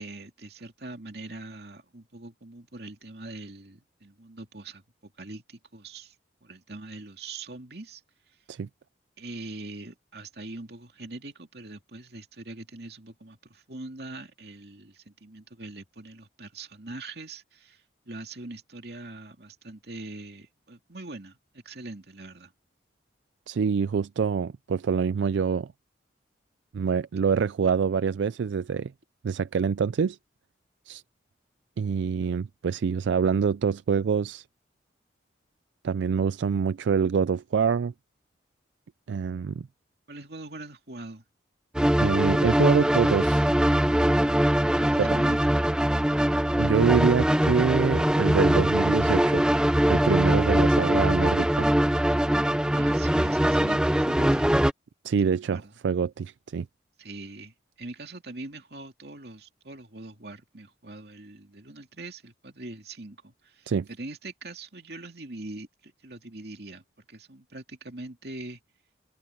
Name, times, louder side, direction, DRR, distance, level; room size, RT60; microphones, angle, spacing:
voice 1, 0.0-6.1 6.4-8.0 9.2-17.8 18.1-22.5 40.1-41.2 44.8-45.6 52.7-54.5 55.5-55.7 57.0-68.6, right 2 dB, 60° right, 2.7 m, -42 dB
voice 2, 23.5-25.7 26.7-28.9 29.2-30.2 30.9-31.0 31.8-34.4 35.8-37.9 39.1-39.7 42.0-43.4 45.0-45.1 46.6-49.4 49.9-51.7 55.0-56.7 63.7-63.9, right 6 dB, 80° right, 0.4 m, -25 dB
sound 1, 41.7-54.7, equal, 5° right, 0.3 m, -22 dB
open air
head